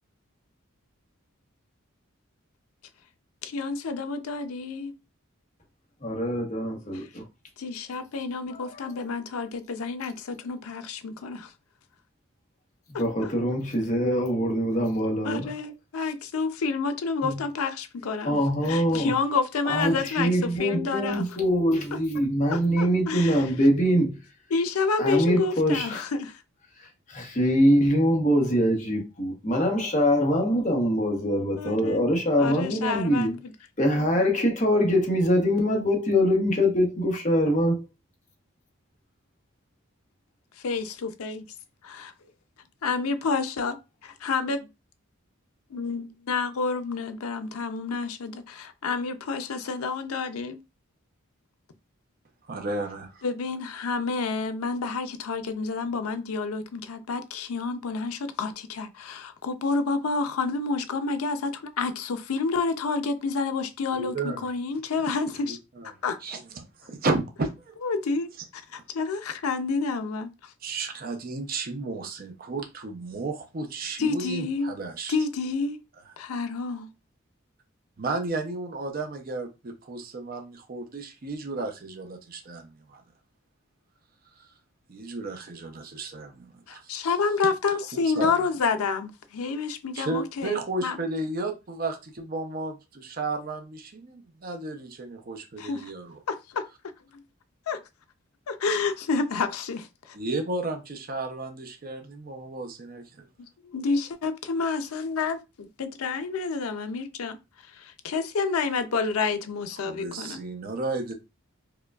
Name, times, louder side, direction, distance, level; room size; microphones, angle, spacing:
voice 1, 3.4-4.9 6.9-7.1 7.6-11.5 12.9-13.3 15.2-21.2 22.5-23.5 24.5-26.4 31.6-32.1 32.4-33.5 40.6-41.4 41.8-42.1 42.8-43.8 44.2-44.6 45.7-50.6 53.2-65.6 65.8-66.2 67.8-70.5 74.0-74.7 75.1-75.8 76.2-76.9 86.7-91.0 95.6-95.8 96.3-96.6 97.1-97.2 97.7-97.8 98.5-100.2 103.4-107.4 107.7-110.4, left 4 dB, 90° left, 0.5 m, -29 dB
voice 2, 6.0-7.2 8.5-8.7 13.0-15.5 17.2-17.4 18.2-19.1 19.7-24.2 25.0-26.0 27.1-33.3 33.8-37.7, equal, 35° left, 0.9 m, -23 dB
voice 3, 52.4-53.2 63.9-64.5 65.1-65.9 66.2-67.8 68.7-68.8 70.6-75.2 76.1-76.2 78.0-83.0 84.4-84.5 84.9-87.1 88.2-88.3 89.9-96.2 100.1-103.3 109.8-111.1, right 3 dB, 40° right, 0.5 m, -33 dB
4.8 x 2.2 x 2.3 m
head